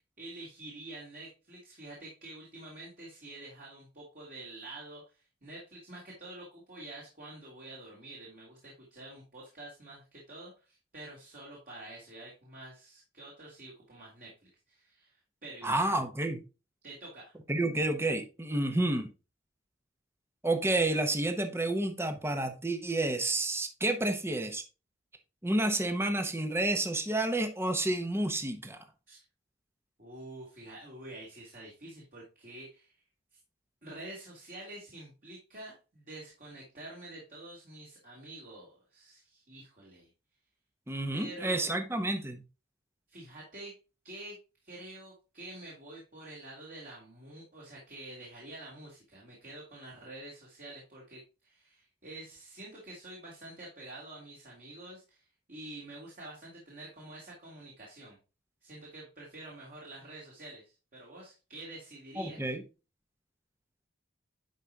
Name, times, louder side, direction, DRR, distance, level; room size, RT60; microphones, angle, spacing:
voice 1, 0.2-14.3 14.7-15.8 16.8-17.3 29.1-29.2 30.0-32.9 33.8-40.1 41.1-41.8 43.1-43.8 44.0-44.4 44.6-58.2 58.6-62.4, right 2 dB, 45° right, -4 dB, 3.1 m, -48 dB
voice 2, 15.6-16.4 17.5-19.1 20.4-24.6 25.4-28.8 40.9-42.4 62.2-62.6, right 2 dB, 15° right, 6 dB, 1.0 m, -30 dB
10.5 x 5.0 x 2.9 m, 0.30 s
head